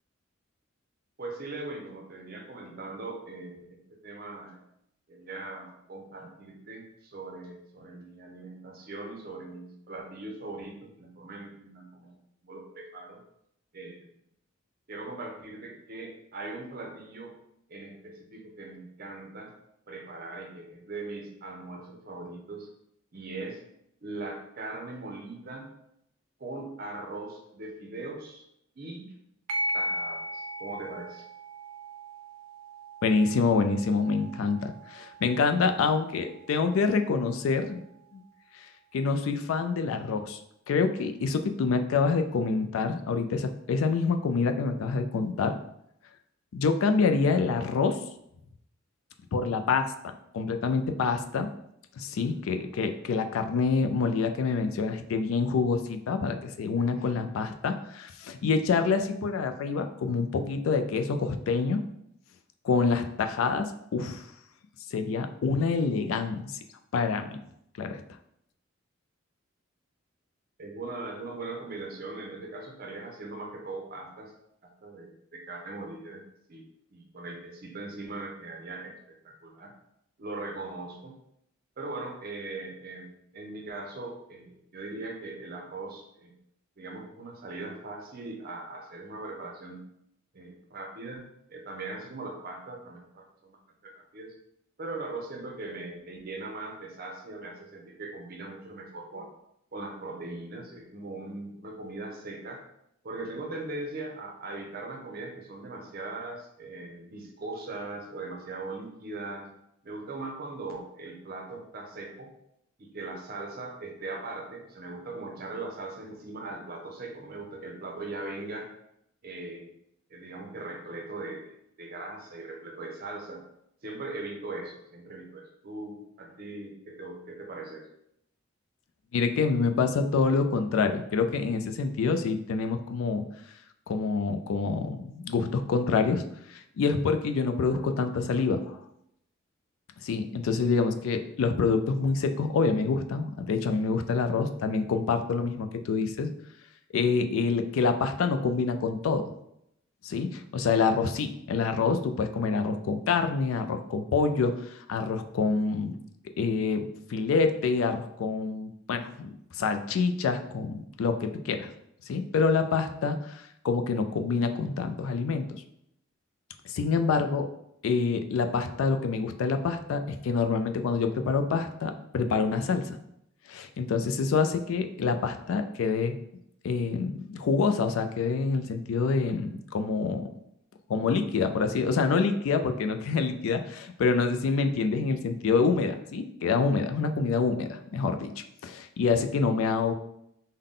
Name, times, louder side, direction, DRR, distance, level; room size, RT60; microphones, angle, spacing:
voice 1, 1.2-4.6 5.1-12.1 12.4-13.2 13.7-14.2 14.9-17.3 17.7-19.5 19.9-22.7 23.1-23.6 24.0-25.7 26.4-28.4 28.8-29.1 29.7-31.2 70.6-74.3 74.8-76.2 76.5-76.6 76.9-78.9 79.2-79.7 80.2-81.2 81.8-86.3 86.8-89.8 90.3-93.6 93.8-94.3 94.8-99.3 99.7-102.6 103.0-109.5 109.8-112.3 112.8-118.7 119.2-119.7 120.1-121.5 121.8-123.4 123.8-127.9, right 2 dB, 45° right, 2 dB, 0.6 m, -40 dB
sound 1, 29.5-38.5, equal, 90° right, 0.4 m, -38 dB
voice 2, 33.0-37.8 38.1-38.2 38.5-38.7 38.9-40.4 40.7-45.5 46.5-48.0 49.3-49.9 50.3-51.5 52.0-61.8 62.6-64.2 64.9-66.6 66.9-67.4 67.8-68.0 129.1-133.2 133.9-136.2 136.5-138.8 140.0-146.3 146.9-149.2 150.0-155.9 156.4-161.7 162.1-165.5 166.7-167.5 167.8-173.0 173.5-176.2 176.6-180.3 180.9-189.9, left 4 dB, 85° left, 7 dB, 0.3 m, -27 dB
3.7 x 2.1 x 3.6 m, 0.76 s
head